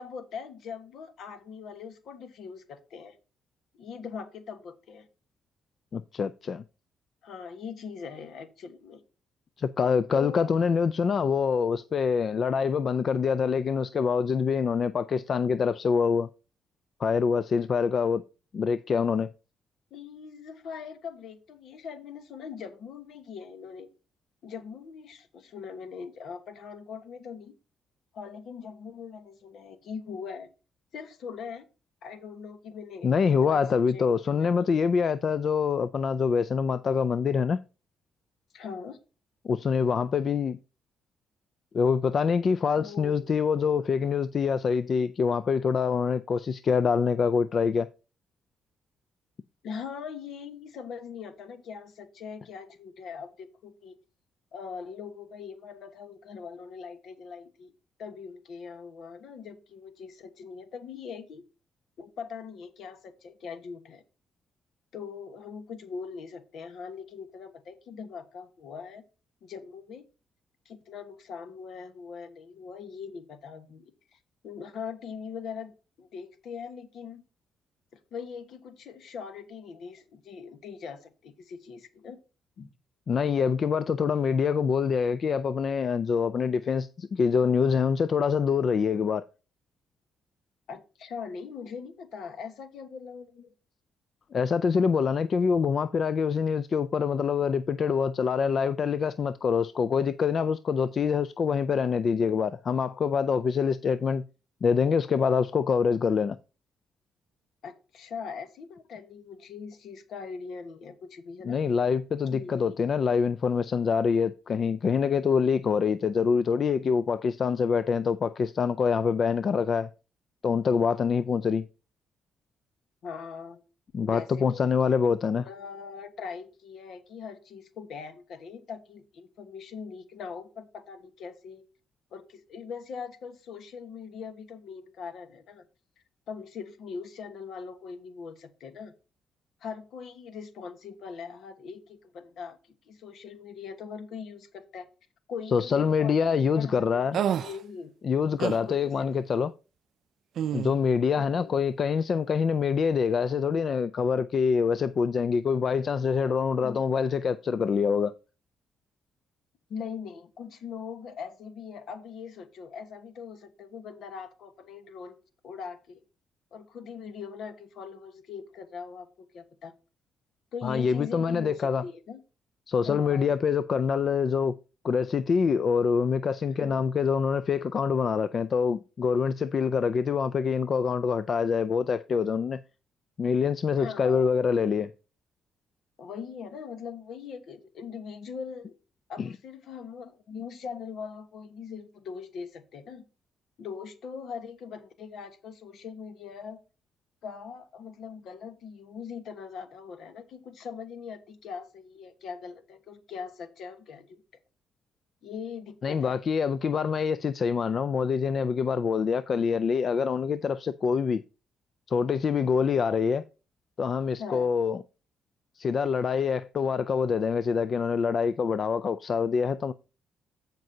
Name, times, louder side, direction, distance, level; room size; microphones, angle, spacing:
voice 1, 0.0-3.2 3.7-5.1 7.2-9.0 10.1-10.5 19.9-23.9 24.4-27.5 28.1-30.5 30.9-31.7 32.0-33.1 33.4-34.9 38.5-39.0 42.7-43.3 49.6-54.0 54.5-57.7 58.0-61.4 62.0-64.0 64.9-69.0 69.4-70.1 70.6-74.2 74.4-75.7 76.0-77.2 77.9-82.2 82.6-82.7 90.7-93.5 107.6-111.6 112.3-112.8 123.0-123.6 124.0-131.6 132.1-135.6 136.3-138.9 139.6-144.9 145.3-147.9 148.6-149.1 151.1-151.5 156.6-156.8 159.7-165.2 165.4-166.0 166.5-169.7 170.5-172.2 172.8-173.3 176.6-176.9 183.8-184.3 186.0-188.7 189.1-193.0 193.6-196.6 197.2-204.2 205.2-206.2 212.5-212.8 214.2-214.5, left 6 dB, 70° left, 1.2 m, -41 dB
voice 2, 5.9-6.6 9.6-16.3 17.0-18.2 18.5-19.3 33.0-37.6 39.4-40.6 41.7-47.9 83.1-89.2 94.3-104.2 104.6-106.4 111.4-119.9 120.4-121.6 123.9-125.4 145.5-147.2 148.0-149.5 150.5-158.1 170.6-171.8 172.7-174.6 174.8-182.6 183.2-184.9 189.2-189.3 205.8-211.2 211.9-213.2 213.8-214.8 215.6-219.7, left 6 dB, 50° left, 0.3 m, -25 dB
sound 1, 147.1-147.6 148.4-148.6 150.4-150.7, right 9 dB, 65° right, 0.4 m, -28 dB
15.0 x 5.3 x 2.7 m
cardioid pair, 90°, 0 cm